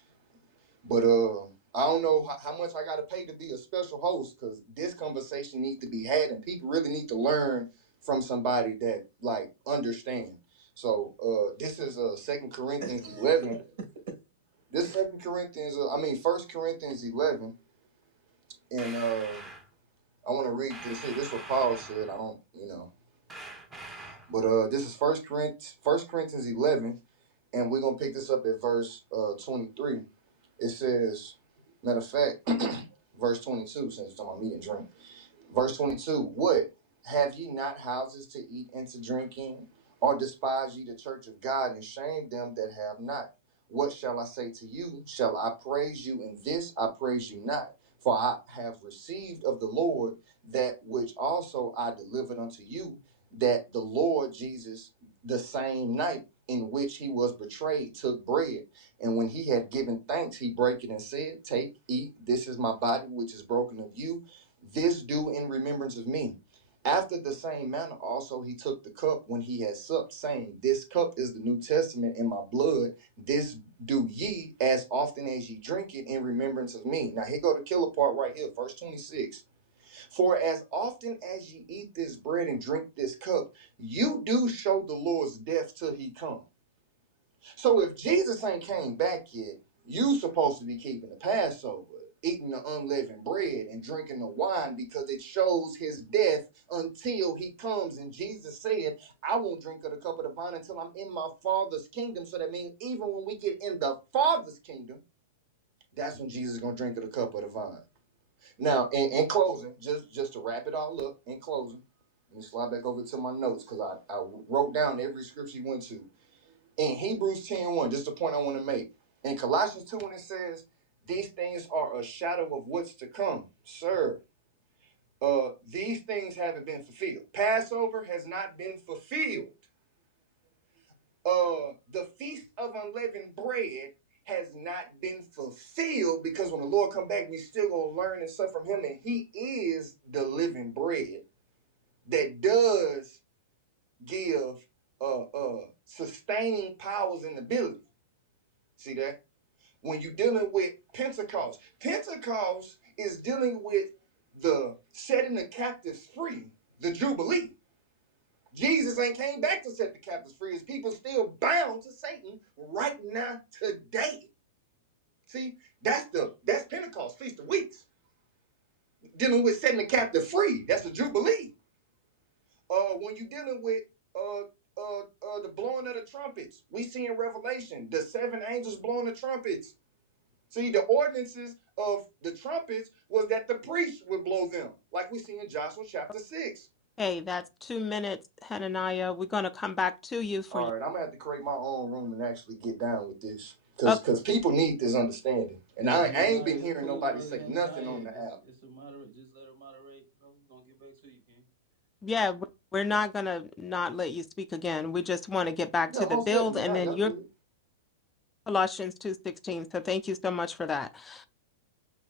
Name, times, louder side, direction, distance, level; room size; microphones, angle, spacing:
voice 1, 0.8-7.6 8.0-10.4 10.8-13.6 14.7-17.5 18.7-19.4 20.2-22.9 24.3-26.9 27.5-30.0 30.6-31.3 31.8-32.8 33.1-36.6 37.0-39.6 40.0-43.3 43.7-47.7 48.0-50.1 50.4-53.0 53.3-54.9 55.2-56.2 56.5-66.3 66.8-72.9 73.2-79.4 79.9-86.4 87.4-89.6 89.8-96.4 96.7-105.0 105.9-107.8 108.4-111.8 112.3-116.0 116.8-118.8 119.2-120.6 121.0-124.2 125.2-129.5 131.2-133.9 134.3-141.2 142.0-143.1 144.0-144.6 145.0-147.7 148.8-149.1 149.8-153.9 154.3-156.5 156.8-157.5 158.5-164.2 165.3-165.5 165.8-167.6 169.1-171.5 172.7-173.8 174.1-174.4 174.8-179.7 180.5-181.5 181.8-182.8 183.1-186.7 190.5-193.5 193.8-198.4 205.9-207.2, right 5 dB, 50° right, 1.5 m, -30 dB
voice 2, 12.8-13.6 14.1-14.2 14.8-15.0 195.8-201.5, right 4 dB, 65° right, 1.8 m, -43 dB
sound 1, 18.8-19.7 20.7-22.3 23.3-24.4, right 2 dB, 15° right, 0.9 m, -44 dB
voice 3, 187.0-190.7 193.9-194.0 202.0-202.5 202.7-207.1 208.5-211.3, left 4 dB, 15° left, 0.4 m, -30 dB
5.5 x 2.9 x 2.4 m
hypercardioid pair, 115°, 0 cm